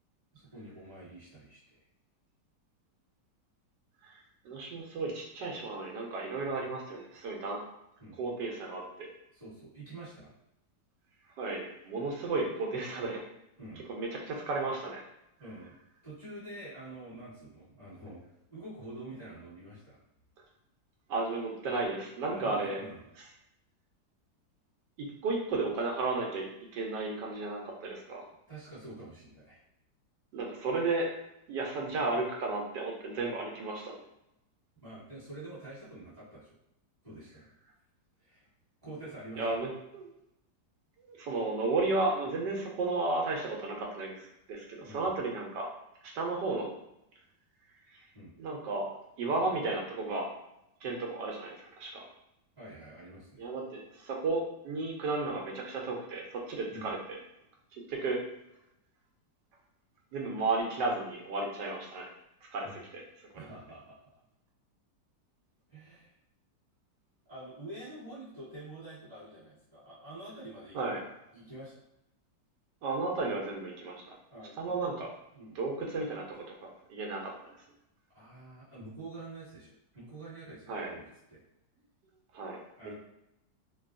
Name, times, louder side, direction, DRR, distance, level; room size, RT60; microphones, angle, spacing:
voice 1, 0.3-1.8 8.0-8.2 9.3-10.3 13.6-13.8 15.4-15.7 16.0-18.2 18.5-20.0 22.3-23.0 28.5-29.6 34.8-36.6 37.0-37.4 38.2-38.4 38.8-39.4 44.7-45.2 48.1-48.3 52.6-53.4 56.7-56.9 62.6-62.7 63.3-64.0 65.7-66.1 67.3-70.8 71.3-71.7 74.3-74.8 75.3-75.6 78.1-81.4 82.8-82.9, right 2 dB, 25° right, -11 dB, 1.3 m, -47 dB
voice 2, 4.0-7.6 8.2-9.1 11.4-13.2 13.9-15.0 21.1-22.8 25.0-28.3 30.3-31.2 31.5-33.9 39.4-40.1 41.0-45.7 46.0-46.7 47.9-48.1 48.4-50.3 50.8-52.0 53.4-57.2 57.7-58.2 60.1-62.1 62.4-63.5 70.7-71.0 72.8-74.0 74.6-75.1 75.5-76.3 76.6-77.3 80.7-80.9 82.3-82.6, right 3 dB, 75° right, -1 dB, 1.2 m, -33 dB
3.4 x 2.2 x 2.4 m, 0.84 s
omnidirectional pair, 2.0 m